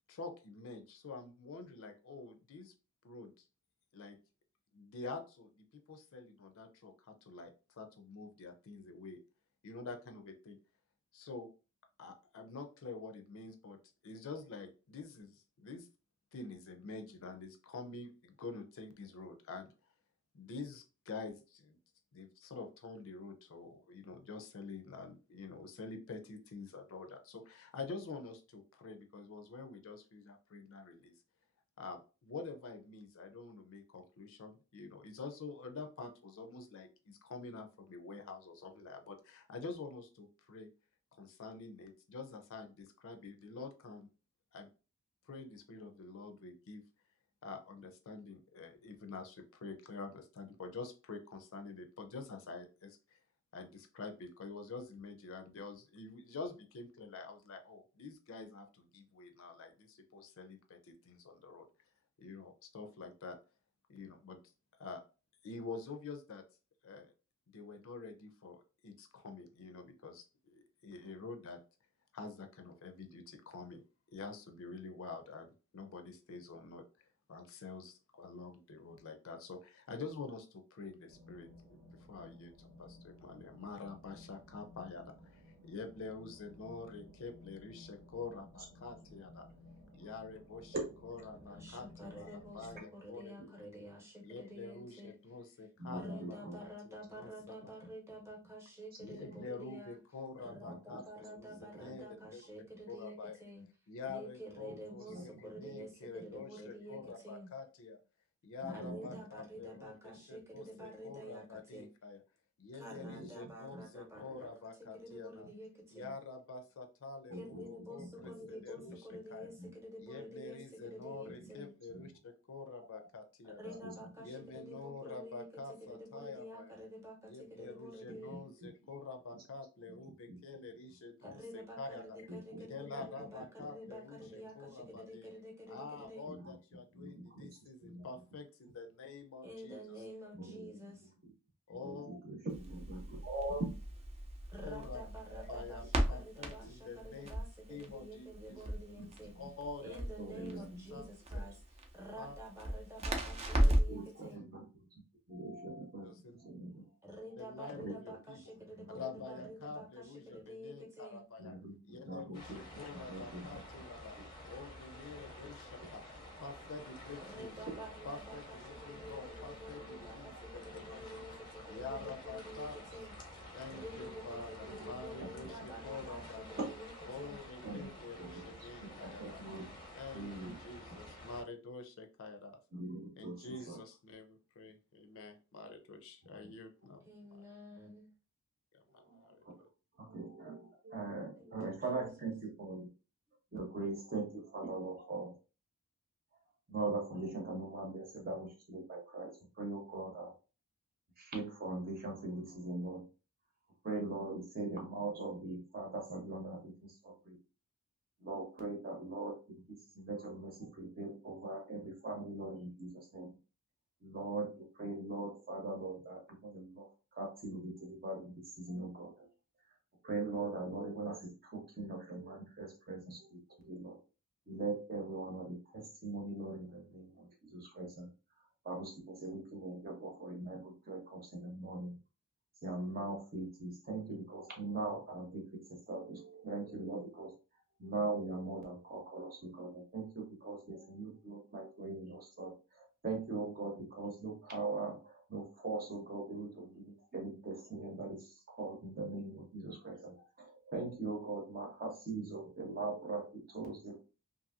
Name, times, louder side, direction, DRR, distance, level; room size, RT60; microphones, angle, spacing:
voice 1, 0.1-2.7 3.0-3.5 3.9-4.2 4.7-9.2 9.6-10.6 11.1-11.5 12.0-15.9 16.3-19.7 20.3-21.8 22.1-31.1 31.8-40.7 41.1-44.1 44.5-44.7 45.3-46.8 47.4-53.2 53.5-61.7 62.2-63.4 63.9-64.4 64.7-65.0 65.4-66.4 66.8-67.1 67.5-71.6 72.1-73.8 74.1-81.8 82.1-89.5 89.9-90.8 91.0-93.6 94.2-96.4 96.8-97.7 99.0-102.4 102.9-103.4 103.9-108.0 108.4-109.9 110.3-112.2 112.6-115.5 115.9-119.5 120.0-123.8 124.2-126.7 127.2-132.2 132.7-135.3 135.7-139.8 141.7-142.1 144.6-145.0 145.5-147.3 147.7-148.7 149.4-150.0 150.4-150.6 150.9-151.1 151.3-151.4 152.2-152.4 153.2-153.8 154.3-154.5 156.0-156.4 157.4-158.4 158.9-161.5 161.8-164.2 164.4-166.1 166.4-167.5 168.0-171.3 171.7-172.8 173.5-176.5 177.0-179.4 179.9-182.6 183.2-187.1 188.7-189.4, left 4 dB, 65° left, 6 dB, 0.5 m, -47 dB
sound 1, 81.1-92.8, left 1 dB, 75° right, 0.6 m, -57 dB
voice 2, 91.3-95.2 95.9-100.0 100.4-103.7 104.0-107.5 108.6-111.9 112.7-114.5 114.9-116.2 117.3-121.7 123.4-128.5 131.2-136.3 139.4-141.1 144.5-149.3 149.8-154.5 157.0-161.2 167.2-173.4 173.7-176.9 177.2-177.4 187.1-188.1 191.4-192.1, equal, 15° right, -1 dB, 0.8 m, -50 dB
voice 3, 95.8-96.6 99.3-99.4 100.7-100.8 101.5-101.6 105.1-105.2 108.6-109.0 112.9-113.3 113.7-113.8 117.3-117.7 118.0-118.3 119.6-119.7 121.9-122.0 122.9-123.1 123.6-124.0 128.3-128.7 130.3-130.4 132.3-132.6 136.3-136.6 136.9-138.0 140.3-140.7 141.7-143.7 145.5-145.6 149.0-149.1 150.2-151.0 153.6-154.6 154.9-155.0 155.3-156.1 156.4-156.9 157.7-158.0 158.8-159.0 161.4-161.7 162.1-162.6 163.1-163.6 174.6-174.8 176.6-176.7 177.6-177.9 178.2-178.4 178.8-179.7 180.1-180.6 182.7-183.8 186.4-186.5 189.0-189.2 189.4-189.5 190.0-192.9 193.5-195.3 196.7-199.3 199.6-200.3 201.2-203.0 203.8-206.7 207.0-207.4 208.2-213.4 214.0-216.9 217.1-219.3 220.0-223.9 224.5-228.1 228.6-232.0 232.6-237.3 237.8-242.5 242.8-254.0, right 3 dB, 45° right, 1 dB, 0.8 m, -41 dB
Crackle, 142.5-154.0, right 1 dB, 30° right, 0.5 m, -36 dB
sound 2, 162.3-181.4, left 1 dB, 20° left, 0.6 m, -51 dB
2.7 x 2.6 x 2.5 m, 0.32 s
head